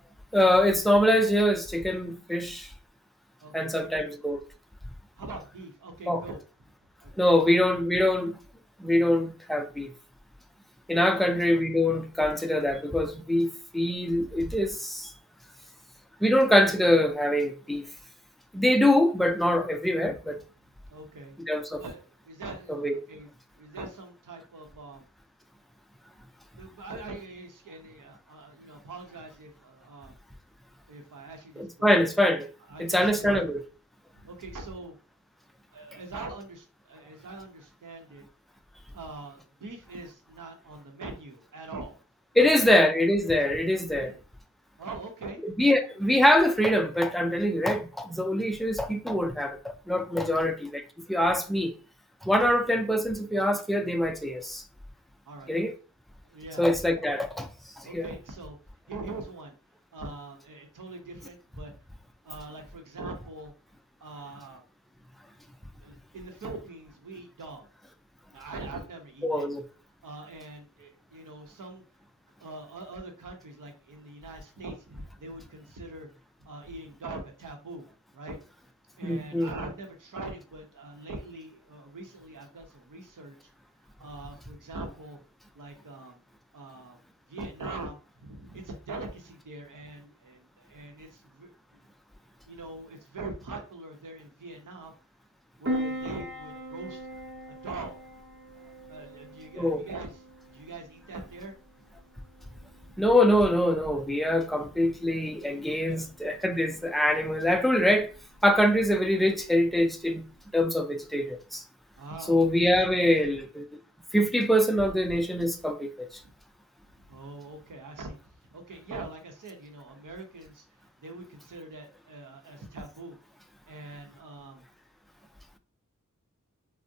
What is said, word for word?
Uh, it's normalized here. It's chicken, fish, and Okay. sometimes goat. How about beef? Okay, Pork. no. Okay. No, we don't. We don't. We don't have beef. In our country, we don't consider that because we feel it is. We don't consider having beef. They do, but not everywhere. But Okay. in terms of But is that the way. okay? Is that some type of um? I, I, it's- and, uh, uh, you know, apologize if uh, um if I ask you this, It's but fine. It's fine. I It's just understandable. okay. So uh, as I under, as I understand it, uh, beef is not on the menu at all. It is there. It is there. It is there. Oh, okay. We we have the freedom, but I'm telling you, right? The only issue is people won't have it, not majority. Like if you ask me, one out of ten persons, if you ask here, they might say yes. All right. Getting it? So Yeah. it's like that. Yeah. Okay, so here, here's one. Um, eh, totally different, but uh, like for example, uh, in the Philippines, we eat dog. I, I've never eaten it, Oh, uh, and eh, you know some uh, o- other countries, like in the United States, they would consider uh, eating dog a taboo, right? And I, I've never tried it, but uh, lately, uh, recently, I've done some research. Uh, for example, like um, uh, Vietnam, it's a delicacy there, and and, and it's ve- you know it's very popular there in Vietnam, where they would roast a dog. Uh, do you gu- you oh. guys do you guys eat that there? No, no, no, no. We are completely against this animal. I told you, right? Our country is a very rich heritage in terms of vegetarians. Ah, So we okay. have a fifty percent of the nation is complete veg. Oh, okay, I see. Okay, yeah, like I said, you know, Americans, they would consider that uh, as taboo, and um,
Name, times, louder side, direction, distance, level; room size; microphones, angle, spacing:
voice 1, 0.3-2.7 3.5-4.4 6.1-6.2 7.2-8.4 8.8-9.9 10.9-15.1 16.2-17.9 18.5-20.4 21.5-21.8 22.8-23.0 31.6-32.5 32.8-33.6 42.4-44.1 45.4-50.8 51.1-51.7 52.2-54.6 55.5-55.7 56.6-57.5 57.8-58.1 69.2-69.6 79.0-79.5 99.6-99.8 103.0-108.1 108.4-110.2 110.5-111.6 112.3-113.7 114.1-116.1, left 1 dB, ahead, 0.3 m, -24 dB
voice 2, 3.4-4.1 5.2-6.4 7.0-7.5 11.0-11.4 20.0-20.2 20.9-21.4 21.8-23.3 23.6-25.1 26.5-30.2 30.9-31.9 32.7-33.4 34.2-35.0 35.7-38.2 38.9-42.0 42.4-42.7 44.0-44.2 44.8-45.4 50.2-50.5 55.3-55.5 56.2-56.7 57.8-58.6 58.9-59.5 59.9-61.8 62.2-63.5 64.0-64.6 65.8-67.7 68.3-69.5 70.0-71.8 72.4-76.1 76.4-77.8 78.1-78.4 79.0-83.4 83.8-85.2 85.5-86.2 86.5-87.0 87.3-91.9 92.5-94.9 95.6-97.1 97.5-98.0 98.9-100.2 100.5-101.6 104.6-104.7 105.9-106.1 112.0-113.4 117.1-118.2 118.5-120.6 121.0-123.2 123.7-124.6, right 2 dB, 75° right, 0.7 m, -42 dB
Piano, 95.6-110.6, equal, 40° right, 0.7 m, -41 dB
3.5 x 2.1 x 2.6 m
wide cardioid pair, 70°, 32 cm